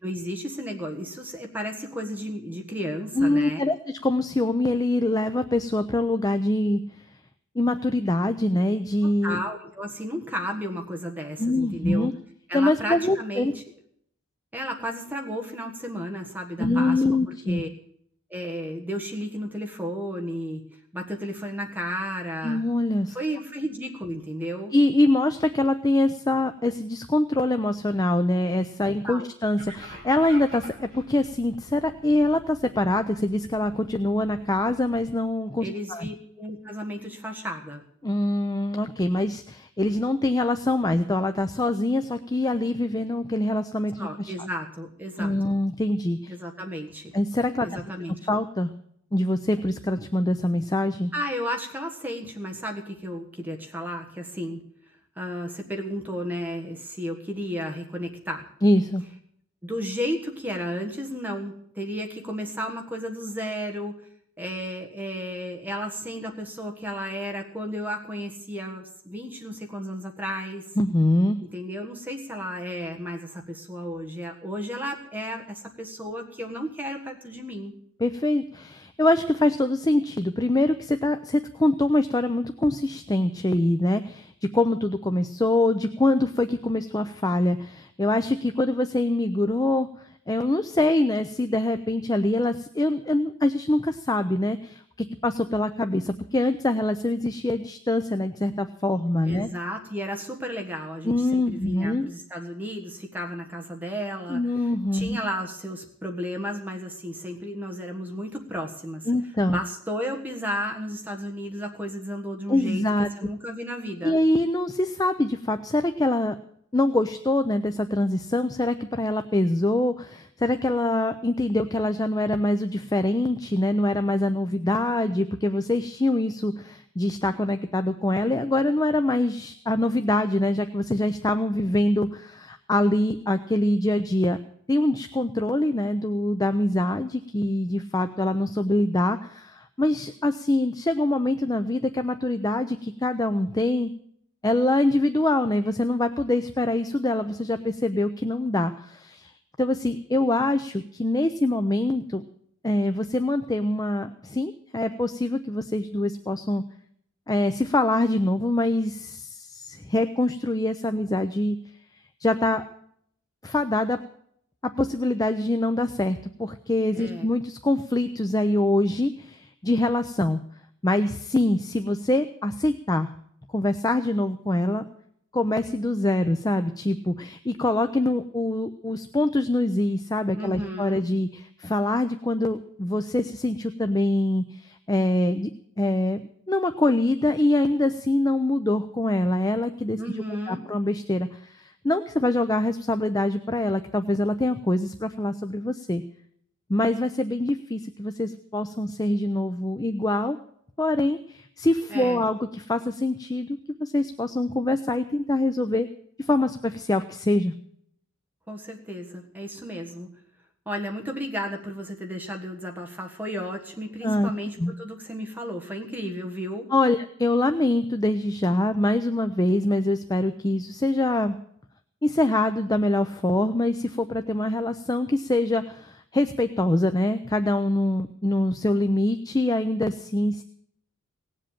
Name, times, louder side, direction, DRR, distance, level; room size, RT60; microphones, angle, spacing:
voice 1, 0.0-3.6 9.2-12.1 12.5-13.6 14.5-17.7 18.3-20.6 20.9-22.6 23.1-24.7 29.0-29.3 35.6-37.8 44.0-45.5 46.3-47.1 47.6-48.1 51.1-54.6 55.2-58.5 59.6-64.0 64.4-70.6 71.4-77.7 99.2-104.4 104.9-109.1 109.5-112.8 113.2-114.2 166.9-167.3 180.3-181.1 190.0-190.6 201.9-202.2 208.5-210.1 210.7-216.7, equal, 10° right, 2 dB, 1.5 m, -33 dB
voice 2, 3.2-6.8 7.6-9.4 11.4-12.1 12.5-13.5 16.6-17.6 22.4-23.2 24.7-36.1 38.0-44.3 45.2-46.3 47.1-47.8 48.3-48.7 49.1-51.1 58.6-59.0 70.8-71.4 78.0-99.5 101.0-102.1 104.3-105.2 109.1-109.6 112.5-113.3 114.0-116.4 116.7-134.4 134.7-143.9 144.4-152.2 152.6-156.6 157.3-161.6 162.2-162.6 163.4-164.0 164.6-170.4 170.8-173.1 173.5-174.8 175.3-185.5 185.8-186.2 186.5-190.0 190.5-196.0 196.7-200.4 200.8-205.9 206.2-207.5 214.0-214.3 214.6-214.7 216.7-221.4 222.0-230.4, left 1 dB, 15° left, 9 dB, 0.5 m, -24 dB
sound 1, 29.6-35.2, right 1 dB, 30° right, 4.6 m, -46 dB
18.0 x 7.6 x 8.7 m, 0.67 s
head